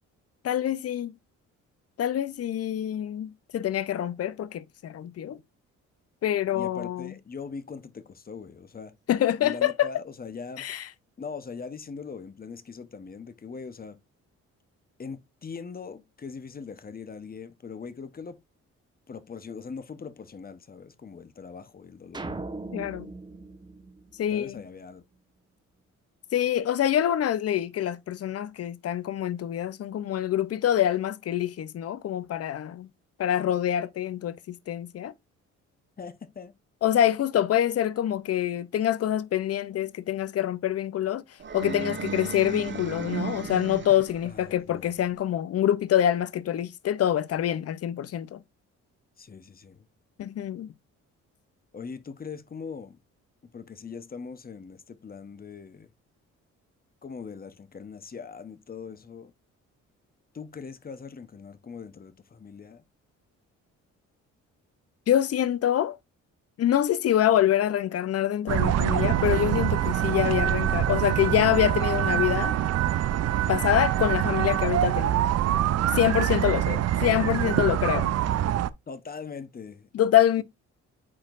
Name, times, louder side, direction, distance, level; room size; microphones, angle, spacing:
voice 1, 0.4-1.1 2.0-5.4 6.2-7.1 9.1-9.9 10.6-10.9 22.7-23.1 24.2-24.6 26.3-32.9 33.2-35.1 36.8-41.2 41.5-48.4 50.2-50.7 65.1-66.0 66.6-72.5 73.5-75.2 75.9-78.1 79.9-80.4, left 11 dB, 50° left, 0.7 m, -25 dB
voice 2, 6.5-8.9 9.4-10.6 11.2-14.0 15.0-18.4 19.1-22.3 24.3-25.0 36.0-36.5 44.2-44.9 49.2-49.9 51.7-53.0 53.5-55.9 57.0-59.3 60.3-62.8 78.9-79.9, left 5 dB, 30° left, 0.9 m, -41 dB
sound 1, 22.1-24.7, right 2 dB, 15° right, 1.1 m, -39 dB
sound 2, 41.4-44.3, right 6 dB, 40° right, 1.1 m, -35 dB
sound 3, 68.5-78.7, right 12 dB, 55° right, 0.5 m, -25 dB
8.5 x 4.5 x 2.5 m
cardioid pair, 90°, 30 cm